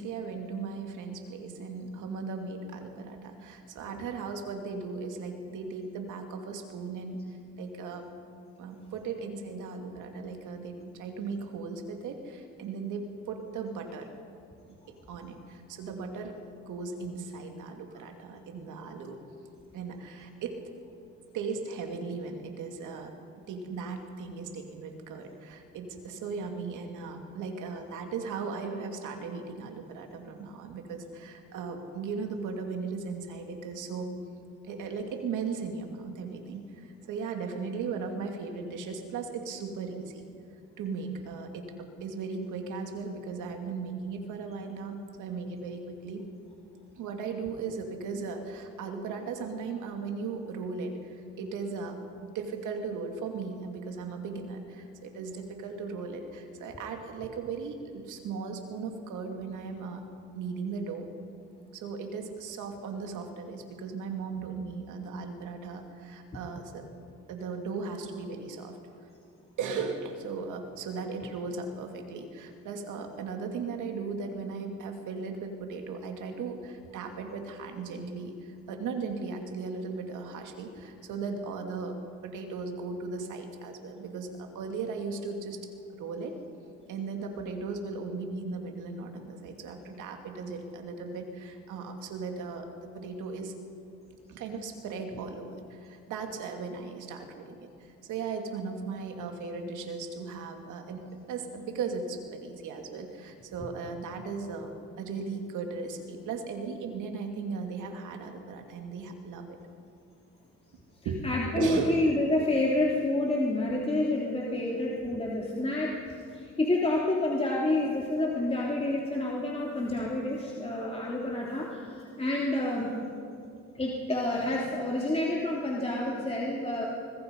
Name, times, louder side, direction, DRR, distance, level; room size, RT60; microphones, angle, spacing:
voice 1, 0.0-8.1 8.6-14.1 14.9-16.4 16.7-19.2 19.7-20.6 21.3-23.1 23.5-34.1 34.6-40.2 40.8-46.2 46.9-60.0 60.3-61.1 61.7-66.8 67.3-68.8 69.6-82.0 82.2-85.6 85.9-86.4 86.9-93.6 94.3-109.6 111.0-111.3 111.6-112.0, right 4 dB, 85° right, 4 dB, 2.7 m, -37 dB
voice 2, 111.2-115.9 116.3-122.9 123.7-126.9, left 1 dB, 20° left, -3 dB, 3.1 m, -28 dB
24.0 x 21.0 x 5.5 m, 2.4 s
cardioid pair, 90°, 30 cm